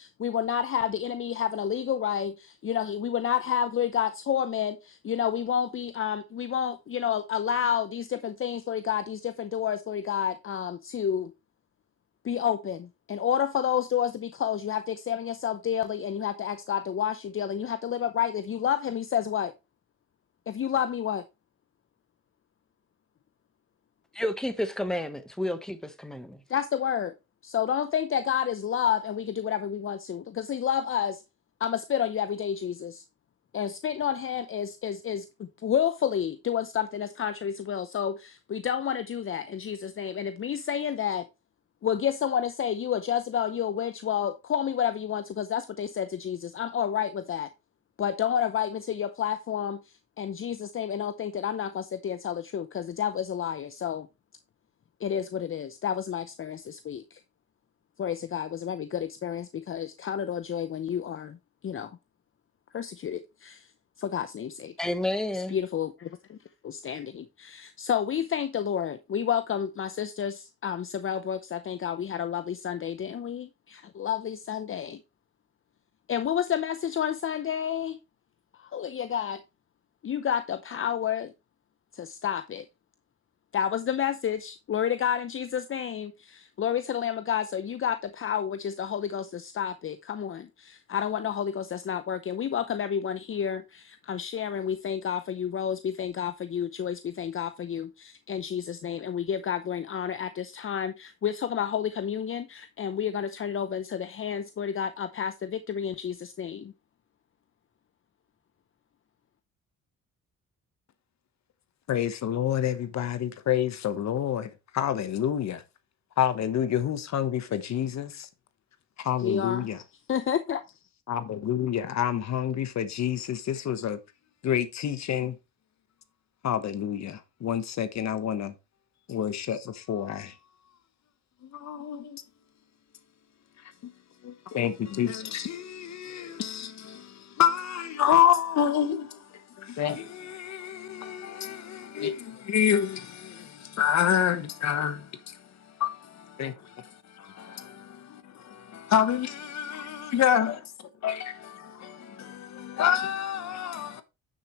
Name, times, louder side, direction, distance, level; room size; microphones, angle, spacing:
voice 1, 0.0-11.3 12.2-19.5 20.5-21.2 26.5-27.1 27.4-31.2 31.6-33.0 33.5-41.2 41.8-47.5 48.0-54.1 55.0-57.2 58.0-61.4 61.6-61.9 62.7-63.7 64.0-64.7 65.5-66.4 66.6-75.0 76.1-78.0 78.6-79.4 80.0-81.3 81.9-82.6 83.5-106.7 119.2-119.7 120.1-120.6, left 9 dB, 45° left, 0.7 m, -30 dB
voice 2, 24.1-26.4 64.8-65.6, left 1 dB, ahead, 1.1 m, -30 dB
voice 3, 111.9-115.6 116.2-118.3 119.0-119.8 121.1-124.0 124.4-125.4 126.4-128.5 129.1-130.4 131.4-132.2 133.8-133.9 134.2-150.6 151.0-154.0, left 10 dB, 65° left, 1.1 m, -28 dB
8.9 x 7.0 x 3.1 m
cardioid pair, 90°, 30 cm